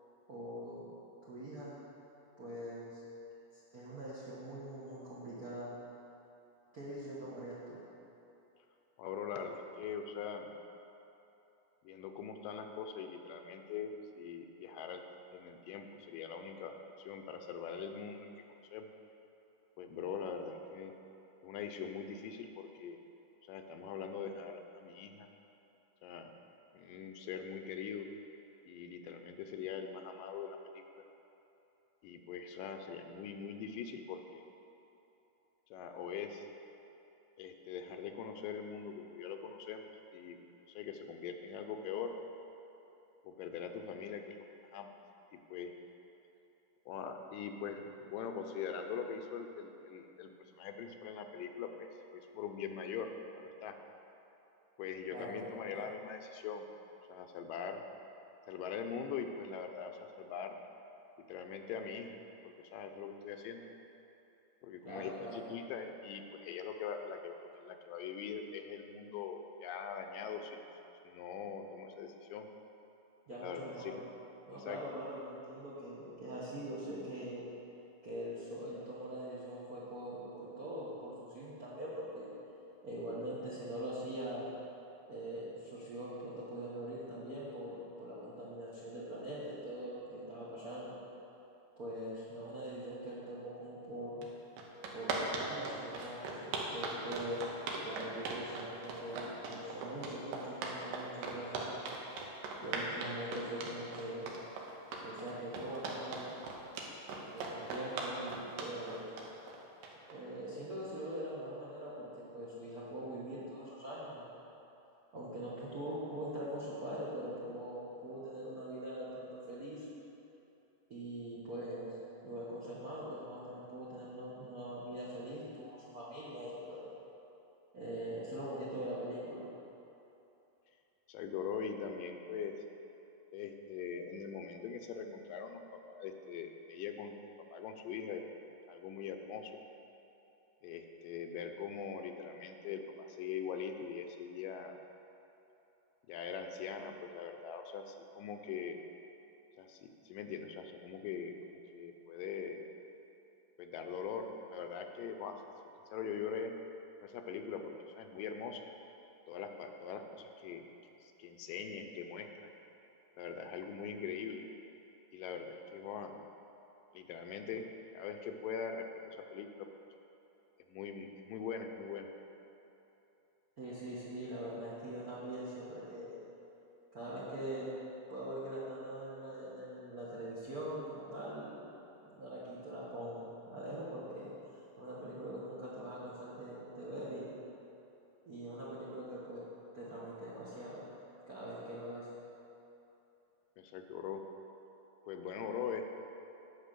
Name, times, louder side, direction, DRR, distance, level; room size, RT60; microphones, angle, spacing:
voice 1, 0.3-0.8 1.2-1.7 2.4-3.0 3.5-5.7 6.7-7.8 55.1-55.7 64.8-65.5 73.3-74.0 74.5-77.5 78.0-82.3 82.8-84.5 85.1-90.9 91.8-94.3 94.9-97.4 97.8-101.9 102.6-104.3 105.0-106.4 107.2-109.1 110.1-114.3 115.1-119.9 120.9-122.0 122.2-126.9 127.7-129.5 173.6-176.2 176.9-177.7 178.1-181.7 182.0-187.3 188.3-189.4 189.7-190.8 191.3-192.1, right 1 dB, 65° right, -8 dB, 0.9 m, -43 dB
voice 2, 9.0-10.5 11.8-15.0 15.3-16.7 17.0-18.4 18.7-18.9 19.8-20.9 21.4-23.0 23.4-25.3 26.0-26.3 26.7-28.1 28.7-30.8 32.0-34.4 35.7-36.5 37.4-40.4 40.8-42.1 43.2-44.4 44.7-44.9 45.3-45.7 46.9-53.1 53.4-53.8 54.8-56.7 57.1-57.8 58.5-60.6 61.3-62.2 62.4-63.6 64.6-70.7 71.1-72.5 73.4-74.0 74.7-75.0 131.1-132.5 133.3-137.1 137.5-138.4 138.7-139.6 140.6-144.8 146.1-148.8 149.6-152.6 153.6-155.4 155.9-156.5 157.0-158.7 159.3-160.7 161.0-162.5 163.2-164.4 165.1-166.2 166.9-167.7 167.9-169.7 170.7-172.1 193.6-194.2 195.0-195.8, left 6 dB, 80° left, 6 dB, 2.3 m, -42 dB
sound 1, 94.2-94.3 94.6-110.1, right 4 dB, 85° right, 2.7 m, -40 dB
9.8 x 5.7 x 6.7 m, 3.0 s
omnidirectional pair, 3.9 m